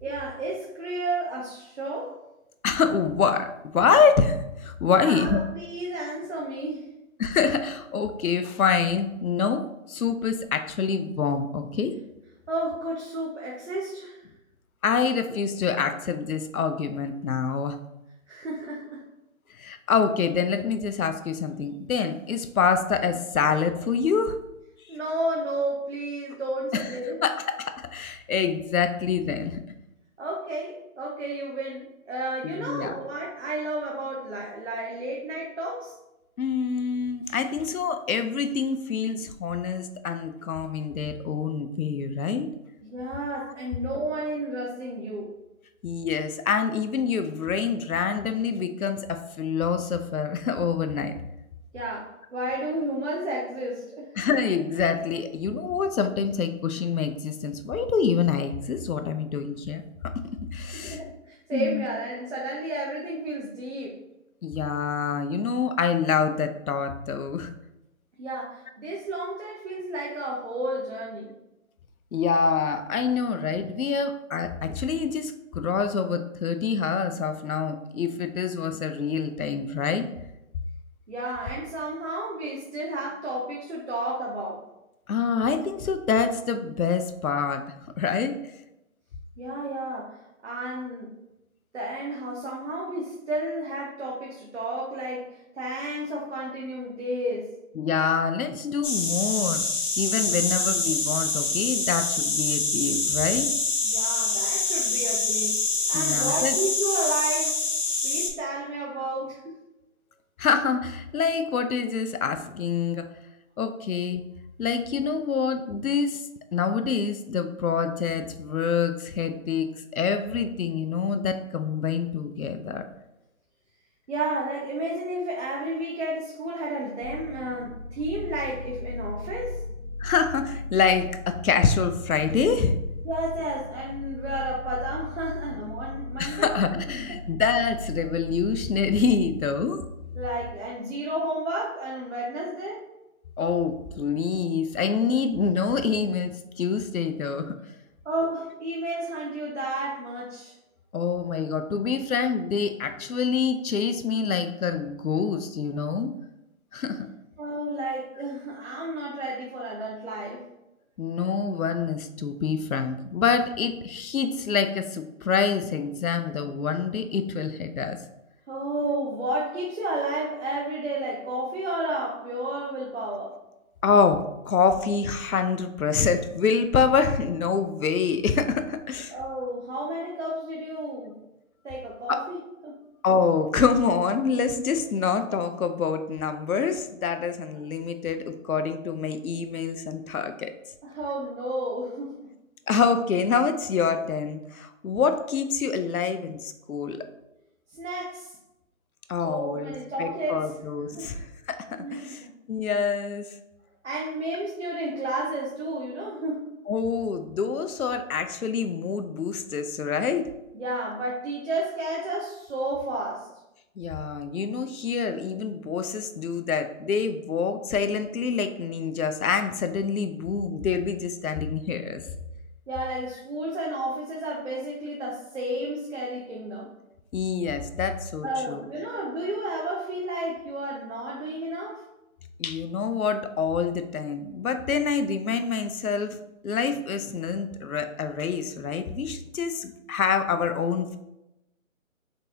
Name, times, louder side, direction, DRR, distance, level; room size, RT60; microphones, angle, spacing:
voice 1, 0.0-2.1 4.9-6.9 12.5-14.3 18.3-19.0 24.9-27.2 30.2-35.9 42.8-45.3 51.7-54.2 60.8-64.0 68.2-71.3 81.1-84.6 89.4-91.1 91.7-97.5 103.8-105.6 105.9-107.6 108.0-109.5 124.1-129.6 133.0-136.5 140.1-142.8 148.0-150.5 157.4-160.4 168.5-173.3 179.1-181.1 181.6-182.4 182.6-182.8 190.8-192.2 197.7-198.4 199.2-200.4 200.9-201.1 201.8-202.3 203.8-206.5 210.5-213.3 222.7-226.7 228.2-231.8, right 1 dB, 55° right, -4 dB, 0.9 m, -32 dB
voice 2, 2.6-5.4 7.2-11.9 14.8-17.8 19.6-24.4 26.7-26.9 27.2-29.6 32.4-32.9 36.4-42.5 45.8-51.1 54.2-60.1 60.5-61.0 61.5-61.9 64.4-67.5 72.1-80.1 85.1-87.6 88.0-88.4 97.8-99.7 100.0-103.5 105.9-106.6 110.4-113.1 113.6-114.2 114.6-116.2 116.5-122.8 130.0-132.8 136.2-139.8 143.4-147.6 150.9-156.2 156.7-157.1 161.0-168.0 173.8-179.1 182.1-182.2 183.0-190.5 192.7-197.0 199.1-199.7 200.0-203.3 206.7-210.3 213.8-222.0 227.1-228.6 232.4-236.2 236.4-241.0, left 6 dB, 90° left, 9 dB, 0.6 m, -26 dB
sound 1, 98.8-108.3, left 3 dB, 65° left, 1.0 m, -25 dB
sound 2, 127.0-139.5, left 2 dB, 5° left, 1.1 m, -36 dB
4.0 x 3.5 x 2.7 m, 0.91 s
hypercardioid pair, 170°, 42 cm